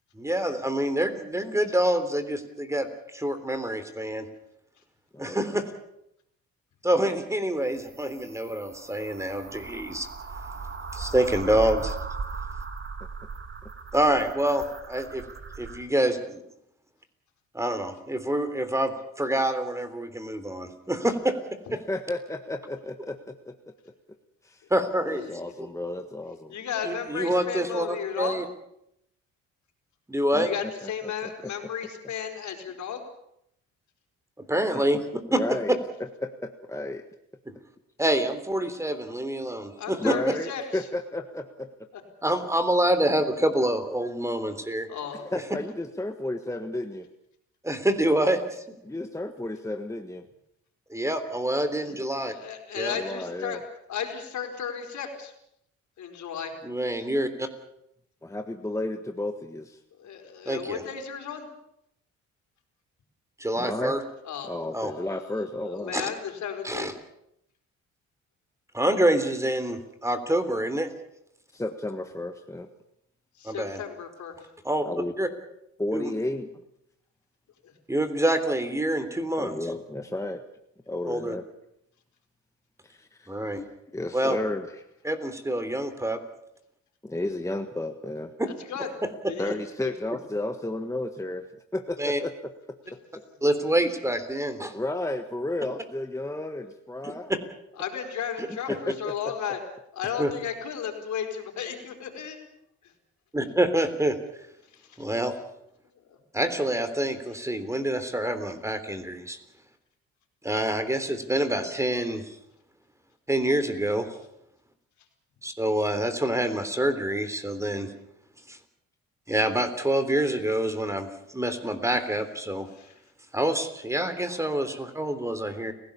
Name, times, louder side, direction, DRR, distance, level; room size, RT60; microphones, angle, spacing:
voice 1, 0.2-2.9 3.1-4.3 5.2-5.6 6.8-10.1 10.9-12.0 13.9-15.2 15.6-16.4 17.5-21.4 24.7-25.2 26.9-27.9 28.2-28.4 30.1-30.5 34.5-35.0 38.0-40.2 42.2-44.9 47.6-48.6 50.9-52.3 52.8-52.9 56.6-57.5 60.5-60.8 63.4-64.0 64.7-64.9 65.9-66.0 66.6-66.9 68.7-70.9 73.4-73.8 74.7-74.8 75.2-75.3 75.9-76.1 77.9-79.5 81.1-81.4 83.3-83.6 84.1-84.4 85.0-86.2 92.0-92.2 93.4-94.7 97.0-97.1 100.2-100.3 103.3-104.2 105.0-105.3 106.3-109.4 110.4-112.3 113.3-114.1 115.4-117.9 118.5-118.6 119.3-121.1 121.3-122.7 123.3-125.7, right 1 dB, 10° right, 10 dB, 3.5 m, -26 dB
voice 2, 5.1-5.6 13.6-13.7 21.7-23.5 24.4-24.6 25.0-26.5 30.3-30.5 30.8-30.9 31.2-31.5 34.7-35.0 35.3-35.8 36.2-37.0 40.0-41.7 45.3-47.1 48.8-50.3 52.9-53.6 58.2-59.8 63.6-64.0 64.5-65.9 71.5-72.7 74.8-75.1 75.8-76.6 79.4-80.4 80.9-81.4 82.8-84.9 87.0-88.3 89.4-92.5 93.1-93.2 94.7-97.3 98.5-99.3, left 1 dB, 10° left, 6 dB, 1.5 m, -33 dB
Power Star Rumble, 7.7-15.8, right 4 dB, 40° right, 3.1 m, -38 dB
voice 3, 26.5-28.4 30.4-33.1 39.8-40.9 41.9-42.0 44.9-45.3 52.1-53.6 53.9-55.3 56.0-56.5 60.0-61.5 64.2-64.5 64.9-65.1 65.7-66.9 73.3-74.5 77.6-77.7 88.4-88.9 89.3-89.6 92.9-93.0 93.3-93.4 97.8-99.6 99.9-102.4 102.8-102.9 104.7-105.0 106.1-106.2 122.7-123.0, left 8 dB, 70° left, 4 dB, 4.7 m, -34 dB
30.0 x 17.0 x 7.1 m, 0.77 s
cardioid pair, 90°, 30 cm